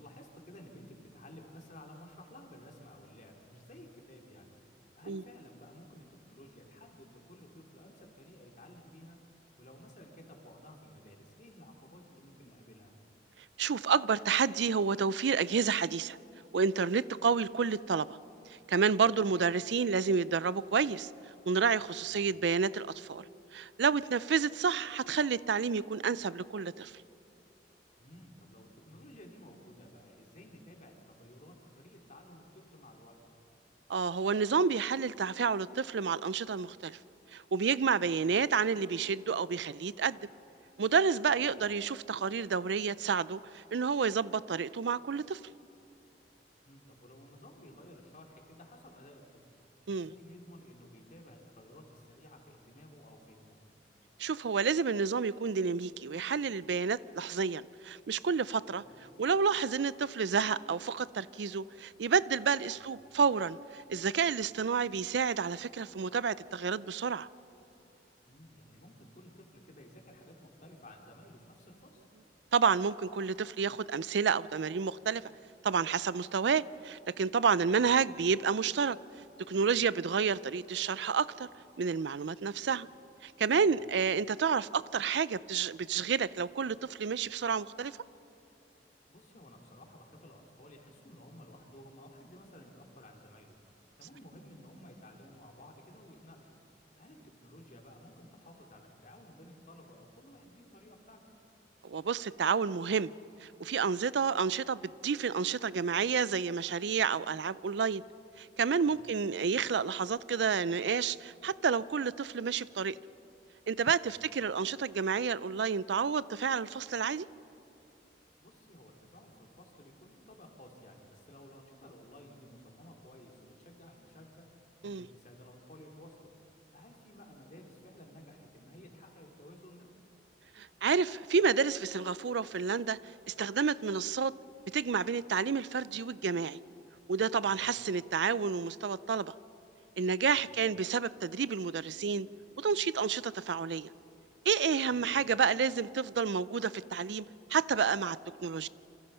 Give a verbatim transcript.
لاحظت كده انك انت بتتعلم مثلا على مسرح لها بالرسم او اللعب مش زي الكتاب يعني، هل إمم. فعلا بقى ممكن التكنولوجيا تحدد لكل طفل انسب طريقه يتعلم بيها؟ ولو مثلا كتب بعضها في المدارس ايه المعوقات اللي ممكن يقابلها؟ شوف أكبر تحدي هو توفير أجهزة حديثة وإنترنت قوي لكل الطلبة. كمان برضو المدرسين لازم يتدربوا كويس ونراعي خصوصية بيانات الأطفال. لو اتنفذت صح هتخلي التعليم يكون أنسب لكل طفل. مم، طب لو التكنولوجيا دي موجوده بقى ازاي نتابع التغيرات في طريقه تعلم الطفل مع الوقت؟ آه هو النظام بيحلل تفاعل الطفل مع الأنشطة المختلفة وبيجمع بيانات عن اللي بيشده أو بيخليه يتقدم. مدرس بقى يقدر يشوف تقارير دورية تساعده إن هو يظبط طريقته مع كل طفل. مم، طب ولو النظام بيغير الشرح كده حسب اداء الطفل، مم. ازاي نضمن انه بيتابع التغيرات السريعه في اهتمامه او فهمه؟ شوف هو لازم النظام يكون ديناميكي ويحلل البيانات لحظيا مش كل فترة. ولو لاحظ إن الطفل زهق أو فقد تركيزه يبدل بقى الأسلوب فورا. الذكاء الاصطناعي بيساعد على فكرة في متابعة التغيرات بسرعة. مم، يعني ممكن كل طفل كده يذاكر حاجات مختلفه عن زمايله في نفس الفصل؟ طبعا ممكن كل طفل ياخد أمثلة أو تمارين مختلفة طبعا حسب مستواه، لكن طبعا المنهج بيبقى مشترك. التكنولوجيا بتغير طريقة الشرح أكتر من المعلومات نفسها. كمان آه، أنت تعرف أكتر حاجة بتش- بتشغلك لو كل طفل ماشي بسرعة مختلفة؟ بصي هو انا بصراحه بخاف الاطفال يحسوا ان هم لوحدهم او حد مثلا يتاخر عن زمايله، كمان مهم ان هم يتعلموا مع بعض كده ويتناقشوا. هل التكنولوجيا بقى ممكن تحافظ على التعاون بين الطلبه او كل واحد ليه الطريقه بتاعته؟ وبص التعاون مهم، وفي أنشطة أنشطة بتضيف الأنشطة جماعية زي مشاريع أو ألعاب أونلاين. كمان ممكن يخلق لحظات كده نقاش حتى لو كل طفل ماشي بطريقته. أنت بقى تفتكر الأنشطة الجماعية الأونلاين تعوض تفاعل الفصل العادي؟ بصي هو التفاعل في الفصل بيكون له طابع خاص يعني، بس لو الانشطه الاونلاين دي مصممه كويس وبتشجع المشاركه ممكن مم. تساعد الاطفال يتواصلوا. هل في بقى مدارس فعلا نجحت ان هي تحقق التوازن ده؟ عارف في مدارس في سنغافورة وفنلندا استخدمت منصات بتجمع بين التعليم الفردي والجماعي، وده طبعا حسن التعاون ومستوى الطلبة. النجاح كان بسبب تدريب المدرسين وتنشيط أنشطة تفاعلية. إيه إيه أهم حاجة بقى لازم تفضل موجودة في التعليم حتى بقى مع التكنولوجيا؟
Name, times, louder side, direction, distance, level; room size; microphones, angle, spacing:
voice 1, 0.0-4.6 4.9-12.9 19.0-19.1 22.0-22.2 28.0-33.2 41.3-41.6 46.7-53.6 58.7-59.1 62.7-62.8 68.3-72.0 77.6-77.8 83.7-83.8 89.1-96.6 96.9-101.4 108.8-109.0 114.0-114.2 118.4-126.3 126.7-129.9 137.4-137.6 140.4-140.5 144.8-145.1, left 1 dB, 45° left, 3.1 m, -54 dB
voice 2, 13.6-16.2 16.5-18.2 18.7-21.1 21.5-23.2 23.5-26.9 33.9-37.0 37.3-40.2 40.8-45.4 49.9-50.1 54.2-58.8 59.2-67.3 72.5-75.2 75.6-79.0 79.5-81.5 81.8-82.9 83.2-88.0 101.8-103.1 103.4-108.0 108.4-113.0 113.7-117.3 124.8-125.1 130.6-133.0 133.3-134.3 134.7-136.6 137.1-139.3 140.0-142.3 142.6-143.9 144.5-147.2 147.5-148.7, right 6 dB, 75° right, 0.5 m, -30 dB
28.0 x 25.5 x 5.7 m
head